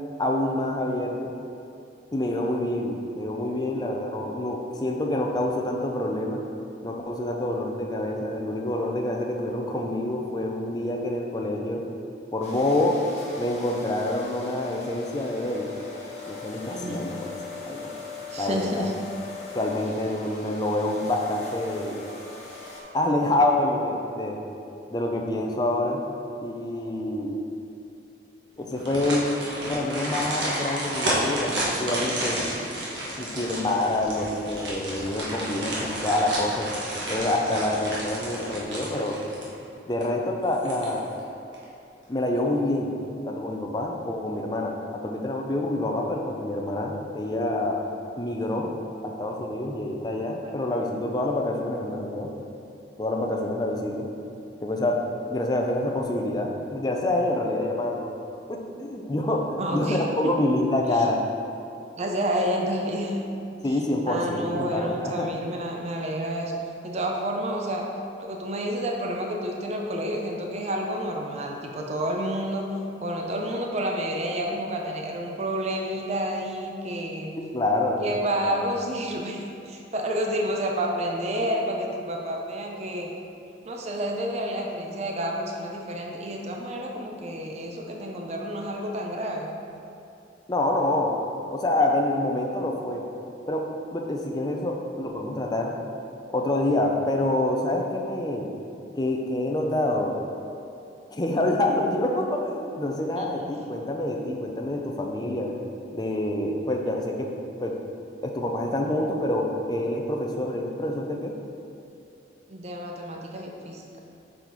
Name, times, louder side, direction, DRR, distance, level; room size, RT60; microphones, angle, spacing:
voice 1, 0.2-1.3 2.1-6.4 6.8-11.8 12.3-13.0 13.4-15.7 16.3-17.3 17.6-17.9 18.4-18.9 19.5-22.0 22.9-24.4 24.9-26.1 26.4-27.4 28.6-29.3 29.7-32.4 33.2-36.7 37.1-39.2 39.9-41.1 42.1-42.9 43.3-47.9 48.2-48.7 49.0-52.3 53.0-54.1 54.6-55.0 55.3-58.2 58.5-61.2 63.6-65.3 77.4-78.1 78.5-78.6 90.5-91.1 91.5-93.1 93.5-95.8 96.3-98.5 99.0-100.1 101.1-105.6 105.9-107.3 107.6-107.8 108.2-111.3, left 1 dB, 20° left, 1 dB, 0.5 m, -27 dB
sound 1, 12.4-22.8, left 3 dB, 40° left, 1.2 m, -40 dB
voice 2, 16.7-17.0 18.3-18.9 50.4-50.5 59.6-60.3 62.0-63.2 64.1-66.6 66.8-67.8 68.2-72.7 73.0-77.4 78.0-83.1 83.7-89.5 103.2-103.5 112.5-113.9, right 1 dB, 35° right, 1 dB, 0.5 m, -29 dB
sound 2, 28.7-39.7 40.0-40.1 40.5-41.2 41.5-41.6, right 1 dB, 85° right, 1.4 m, -31 dB
6.4 x 4.3 x 3.9 m, 2.7 s
head